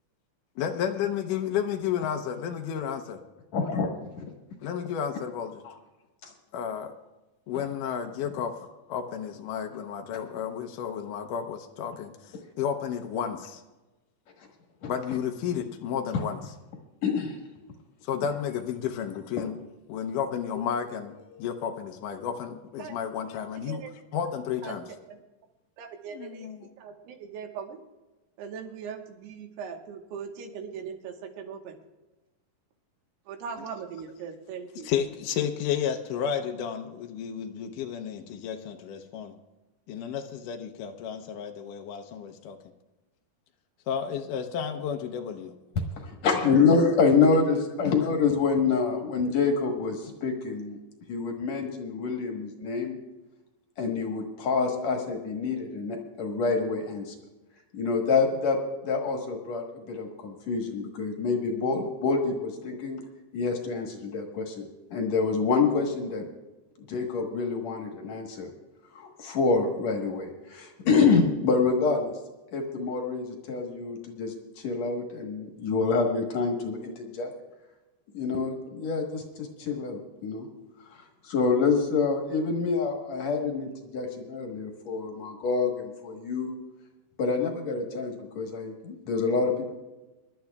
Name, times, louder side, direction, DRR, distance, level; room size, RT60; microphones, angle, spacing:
voice 1, 0.6-3.2 4.6-5.6 6.5-6.9 7.5-8.6 8.9-13.6 14.9-16.4 18.0-19.6 19.9-23.8 24.1-24.8 26.1-26.6 34.9-39.3 39.9-42.6 43.9-45.5, left 8 dB, 85° left, 4 dB, 1.9 m, -32 dB
voice 2, 3.5-3.9 4.2-4.3 6.2-6.3 14.8-14.9 16.1-16.2 17.0-17.4 19.4-19.5 46.2-50.8 51.1-53.0 53.8-57.1 57.7-58.6 58.8-63.0 63.3-64.6 64.9-66.2 66.9-68.5 68.9-72.1 72.5-74.3 74.6-77.3 78.1-80.5 81.2-86.5 87.2-89.7, left 4 dB, 60° left, 1 dB, 2.0 m, -27 dB
voice 3, 23.6-23.9 24.6-25.2 25.8-27.8 28.4-31.8 33.3-34.9, right 6 dB, 85° right, 4 dB, 3.3 m, -40 dB
26.0 x 12.0 x 2.4 m, 1.1 s
omnidirectional pair, 4.7 m